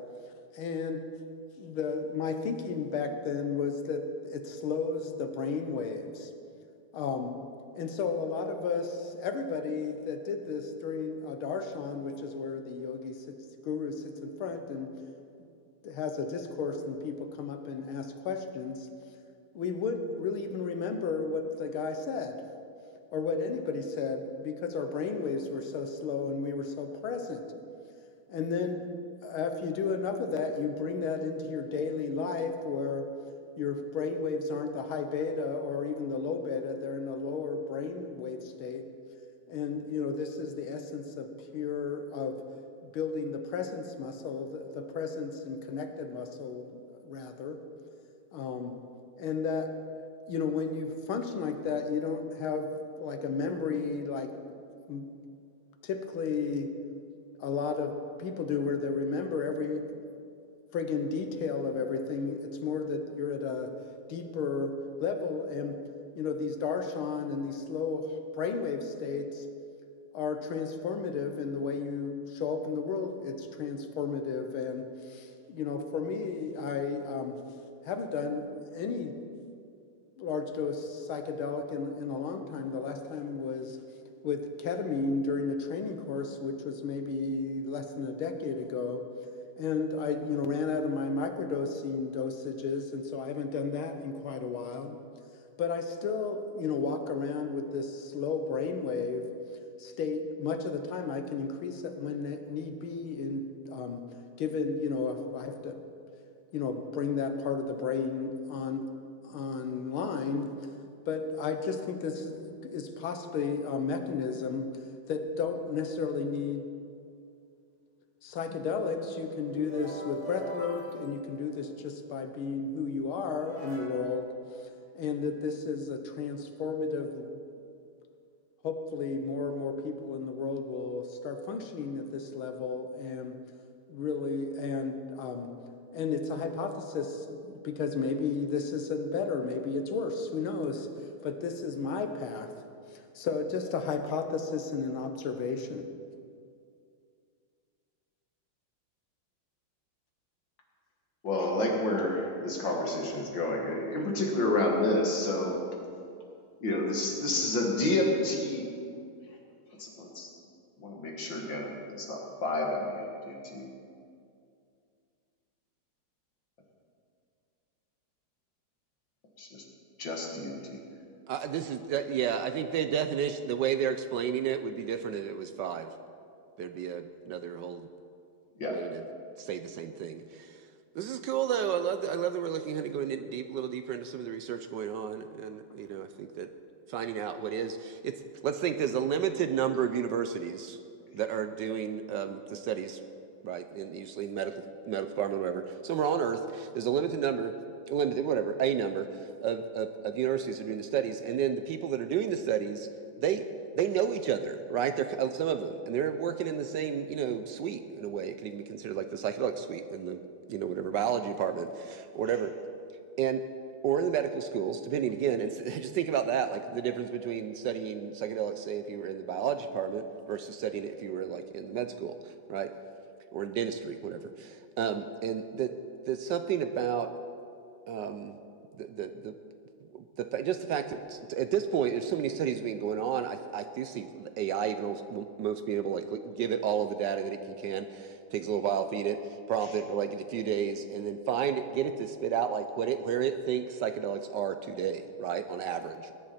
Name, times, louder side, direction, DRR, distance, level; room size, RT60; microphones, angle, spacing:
voice 1, 0.5-1.0 1.6-6.3 6.9-7.4 7.7-13.4 13.6-14.9 15.8-18.9 19.6-22.4 23.1-27.4 28.3-28.9 29.2-33.1 33.6-38.9 39.5-42.4 42.8-47.6 48.3-48.8 49.2-49.7 50.3-54.3 54.9-55.1 55.8-56.7 57.4-60.0 60.7-63.7 64.1-64.7 65.0-65.8 66.2-69.5 70.1-77.4 77.9-79.2 80.2-83.8 84.2-89.0 89.6-95.0 95.6-99.3 99.8-104.0 104.4-105.8 106.5-108.9 109.2-110.5 111.1-114.7 115.1-116.7 118.2-124.3 125.0-127.4 128.6-133.4 133.9-135.5 135.9-140.9 141.2-142.5 142.9-145.9, left 5 dB, 85° left, 7 dB, 1.8 m, -33 dB
sound 1, 118.3-122.0 122.8-122.9 123.4-125.3, equal, 15° left, 2.6 m, -45 dB
voice 2, 151.2-155.6 156.6-158.7 159.8-160.3 160.8-163.7 169.4-169.6 170.0-170.8 178.6-178.8, left 2 dB, 65° left, 0 dB, 2.4 m, -30 dB
voice 3, 171.3-175.9 176.6-177.9 178.7-179.0 179.4-180.6 180.9-186.5 186.9-188.2 188.4-190.8 191.1-193.0 193.4-197.5 197.9-202.9 203.2-203.4 203.8-210.2 210.5-212.5 213.2-213.4 213.8-222.7 223.3-225.7 226.1-227.1 227.9-228.4 228.8-229.3 229.9-246.1, right 8 dB, 75° right, 10 dB, 1.1 m, -31 dB
19.0 x 10.5 x 4.2 m, 2.4 s
omnidirectional pair, 2.2 m